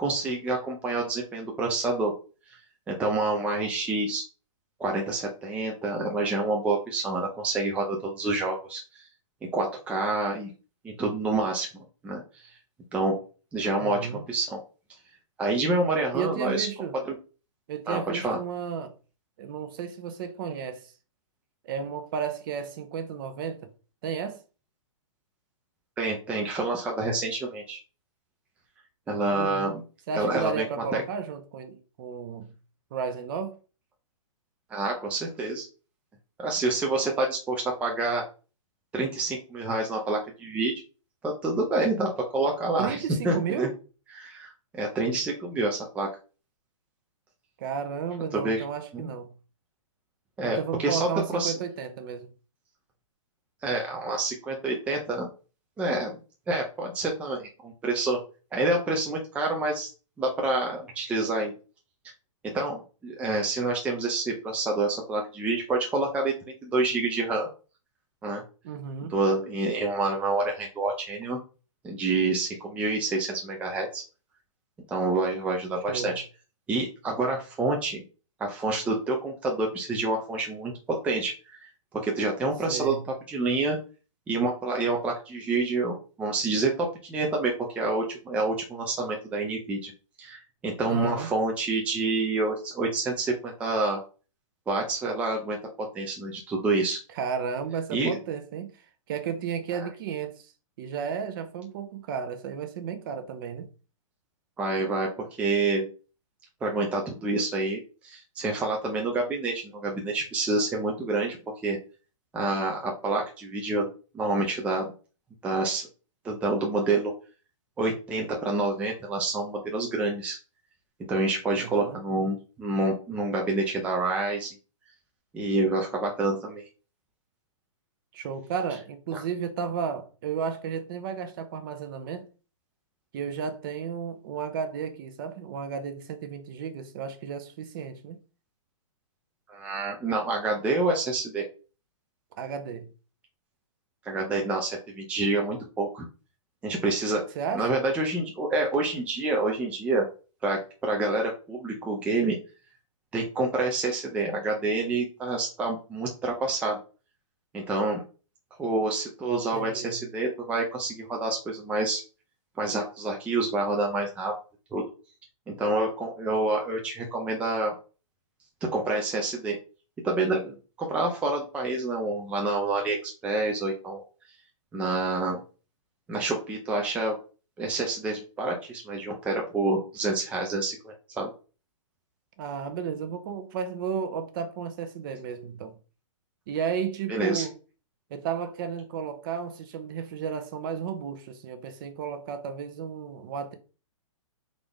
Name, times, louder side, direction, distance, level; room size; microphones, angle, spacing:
voice 1, 0.0-2.1 2.9-4.2 4.8-9.1 9.5-10.5 10.8-12.5 12.9-13.2 13.5-14.0 14.3-14.6 15.4-16.7 17.0-17.2 17.9-18.4 26.0-27.8 29.1-29.8 30.1-30.6 30.9-31.0 34.7-35.7 36.4-38.2 38.9-40.7 41.2-43.7 44.1-46.1 48.3-48.6 48.9-49.0 50.4-51.1 51.3-51.5 53.6-55.3 55.8-56.2 56.5-58.2 58.5-59.9 60.2-61.5 62.4-67.5 68.2-68.4 69.1-71.4 71.8-74.0 74.9-76.1 76.7-78.0 78.4-80.7 81.0-81.7 82.0-83.0 83.3-83.8 84.3-89.9 90.2-94.0 94.7-95.6 95.9-97.0 97.9-98.2 104.6-105.9 106.6-111.4 111.6-111.8 112.3-113.9 114.1-114.9 115.4-115.9 116.2-117.1 117.8-120.4 121.1-124.5 125.3-126.6 139.5-141.4 144.1-146.1 146.6-147.2 147.5-150.1 150.4-152.4 153.1-156.8 157.5-158.0 158.6-162.0 162.6-164.3 164.7-164.8 165.5-167.7 168.6-169.6 170.0-174.0 174.7-175.4 176.1-177.1 177.6-181.3 187.1-187.4, right 2 dB, 10° right, 0.5 m, -28 dB
voice 2, 13.7-14.2 16.1-16.9 17.7-19.0 19.4-20.9 21.6-23.7 24.0-24.4 29.3-29.8 30.1-32.5 32.9-33.6 42.8-43.7 47.6-49.4 50.4-52.3 68.6-69.1 75.9-76.2 82.7-83.1 90.9-91.3 97.1-98.8 99.1-100.5 100.8-103.7 121.6-122.0 128.1-132.3 133.1-138.2 142.3-142.9 147.3-147.7 159.5-160.1 182.4-185.8 186.5-187.5 188.1-193.5, right 7 dB, 40° right, 0.7 m, -33 dB
3.9 x 3.3 x 3.5 m
hypercardioid pair, 150°, 17 cm